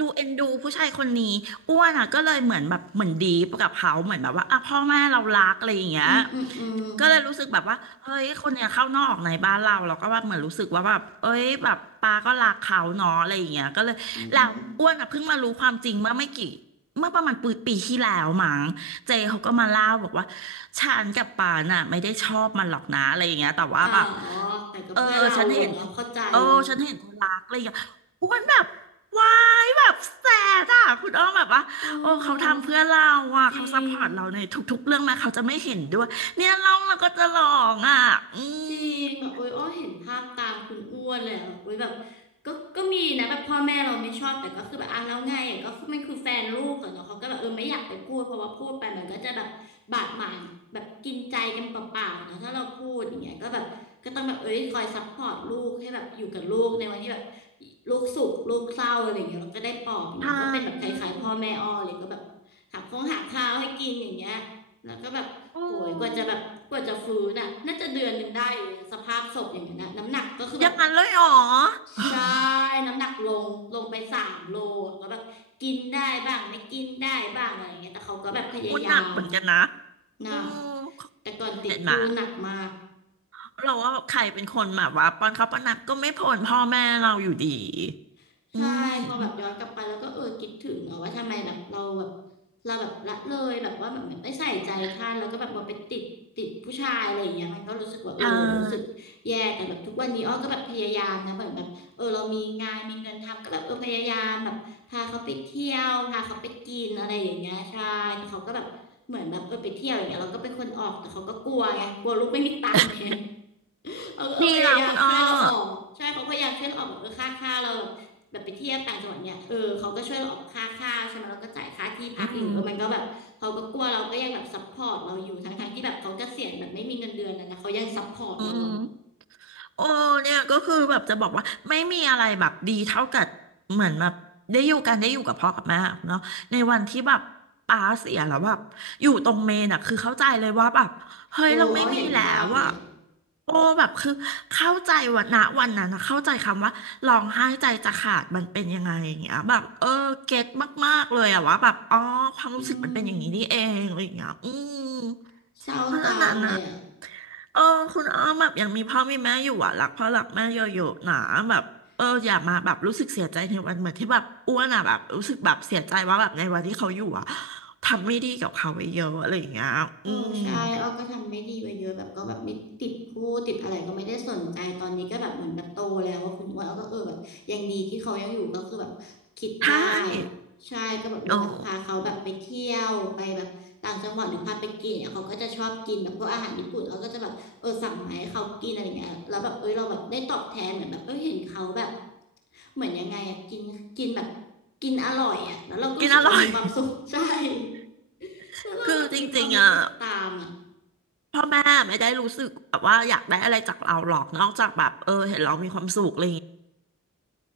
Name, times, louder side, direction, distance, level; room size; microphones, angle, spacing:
voice 1, 0.0-6.3 7.0-16.6 17.0-24.1 25.0-25.7 26.3-27.9 28.2-28.7 29.1-39.1 60.2-61.3 65.5-66.3 70.6-72.4 78.7-79.7 80.3-81.1 81.7-82.1 83.3-87.9 88.5-89.3 94.8-94.9 98.2-98.8 112.7-112.9 114.4-115.5 122.2-122.7 128.4-128.9 129.5-133.3 133.7-134.2 134.5-137.2 137.7-142.7 143.5-155.2 155.9-156.6 157.0-161.6 162.0-170.7 179.6-180.2 181.2-181.7 196.0-196.5 198.5-199.9 201.3-206.4, right 6 dB, 65° right, 0.7 m, -23 dB
voice 2, 6.0-7.0 14.2-14.7 23.8-26.6 31.8-32.7 33.5-34.3 38.7-53.6 54.0-62.2 62.7-64.4 64.8-65.2 65.7-66.4 66.7-70.7 71.9-79.3 80.2-80.5 81.2-82.7 88.6-92.1 92.6-95.6 95.9-96.0 96.4-108.7 109.1-113.2 113.8-117.9 118.3-128.7 141.5-142.8 152.6-153.4 155.6-156.7 170.1-180.2 180.6-183.5 183.8-191.9 192.5-194.3 194.8-197.7 198.2-199.6 200.0-200.5, left 2 dB, 45° left, 4.3 m, -30 dB
21.5 x 18.0 x 6.8 m
head